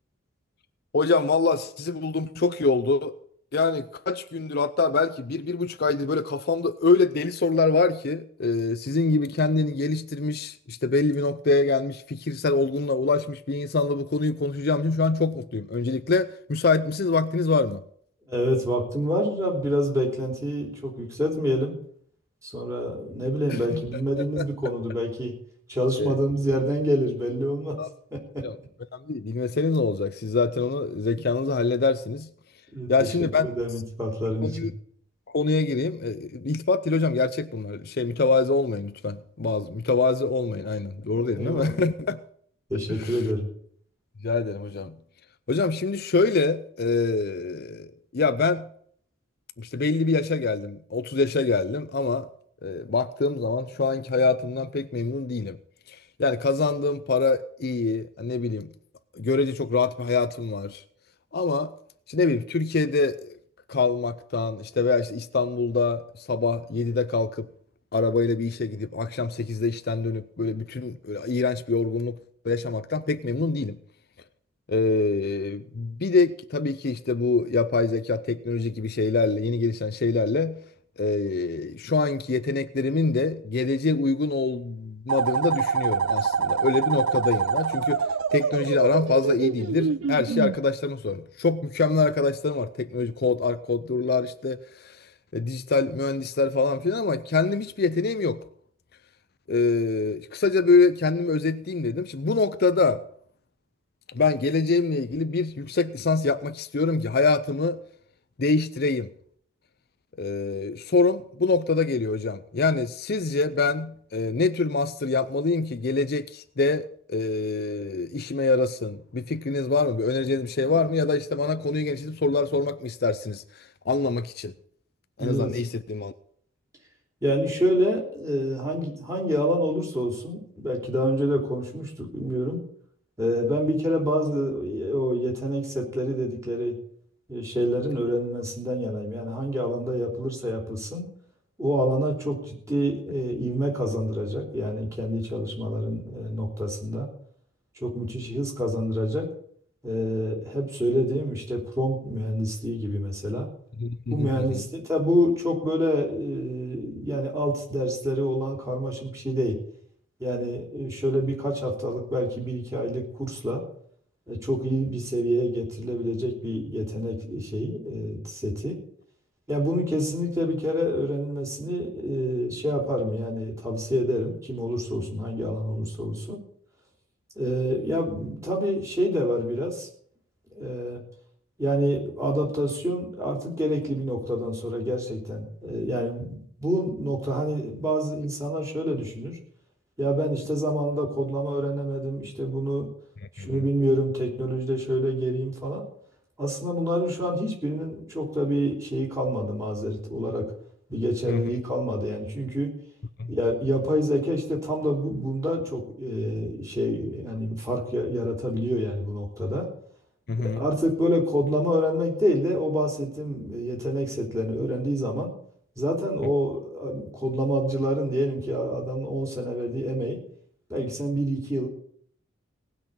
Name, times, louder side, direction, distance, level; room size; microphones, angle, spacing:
voice 1, 0.9-3.1 3.5-17.8 23.5-23.8 24.4-24.5 26.0-26.2 27.8-27.9 28.4-28.6 28.9-32.3 32.9-33.5 34.4-34.7 35.3-42.2 42.9-43.2 44.2-45.0 45.5-47.9 48.1-48.6 49.6-52.3 52.6-55.6 55.9-58.7 59.1-60.8 61.3-61.7 62.1-63.3 63.7-67.5 67.9-72.2 72.4-73.8 74.7-80.6 81.0-88.0 88.3-95.0 95.3-98.4 99.5-103.0 104.1-107.8 108.4-109.1 110.2-123.4 123.9-124.5 125.2-126.1 153.8-154.6 193.4-193.6 201.3-201.5 203.2-203.3 210.3-210.6, left 4 dB, 50° left, 0.6 m, -25 dB
voice 2, 18.3-21.7 22.4-25.3 25.7-27.8 28.1-28.4 32.7-34.5 41.3-41.7 42.7-43.5 125.2-125.5 127.2-132.6 133.2-136.8 137.3-141.1 141.6-147.1 147.8-149.3 149.8-153.5 154.1-159.6 160.2-163.6 164.3-168.8 169.5-176.4 177.4-179.9 180.5-181.0 181.6-189.4 190.0-192.9 193.4-195.8 196.4-200.5 200.9-202.7 203.3-209.7 210.4-215.3 215.8-220.2 220.7-221.7, equal, 15° right, 4.2 m, -27 dB
Flying Car - Stop Hover, 85.1-90.6, right 6 dB, 85° right, 0.6 m, -25 dB
18.5 x 6.3 x 8.8 m
head